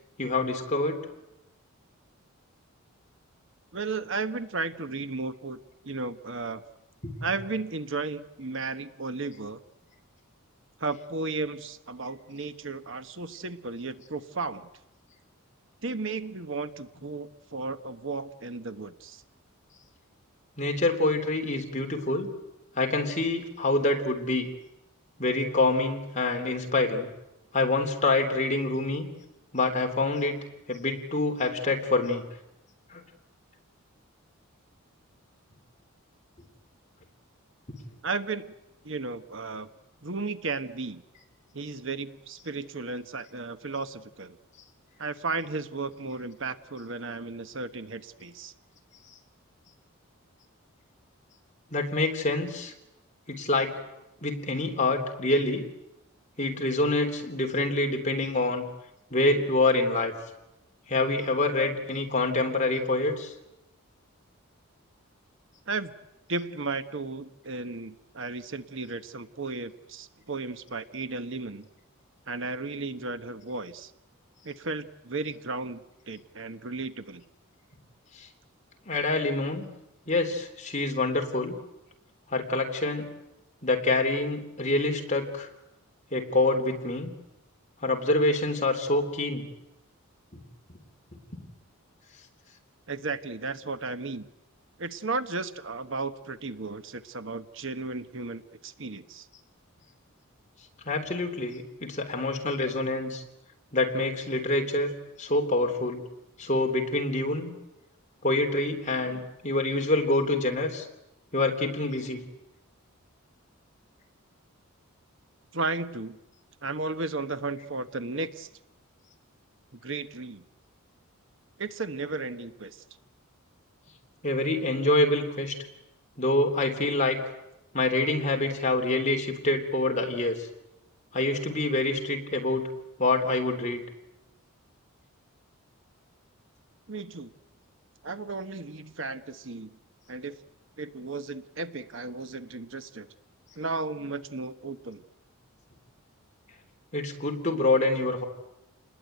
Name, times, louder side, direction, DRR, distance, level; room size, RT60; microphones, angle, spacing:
voice 1, 0.2-1.0 7.2-7.3 20.6-22.3 22.7-24.5 25.2-27.1 27.5-29.1 29.5-30.4 30.7-32.2 32.9-33.0 51.7-52.7 53.3-53.7 54.2-55.7 56.4-58.7 59.1-60.1 60.9-63.3 78.1-78.3 78.8-79.6 80.1-81.6 82.3-83.1 83.6-85.5 86.1-87.1 87.8-89.5 90.3-90.4 100.8-103.2 103.7-106.0 106.4-107.5 108.2-110.9 111.3-112.2 124.2-125.6 126.2-127.2 127.7-130.5 131.1-132.6 133.0-133.8 138.1-138.2 146.9-148.2, left 2 dB, 35° left, 3 dB, 3.4 m, -26 dB
voice 2, 3.7-5.6 5.8-6.6 7.2-9.6 10.8-14.7 15.8-19.2 38.0-38.5 38.8-39.7 40.0-41.0 41.5-44.4 45.0-48.5 65.7-65.9 66.3-71.7 72.3-73.9 74.4-75.8 76.1-77.2 92.9-94.3 94.8-99.3 115.5-116.2 116.6-118.5 119.7-120.4 121.6-122.8 136.9-137.3 138.0-139.8 140.1-140.4 140.8-143.1 143.6-145.0, right 3 dB, 60° right, 11 dB, 1.2 m, -34 dB
28.5 x 20.5 x 9.3 m, 0.91 s
head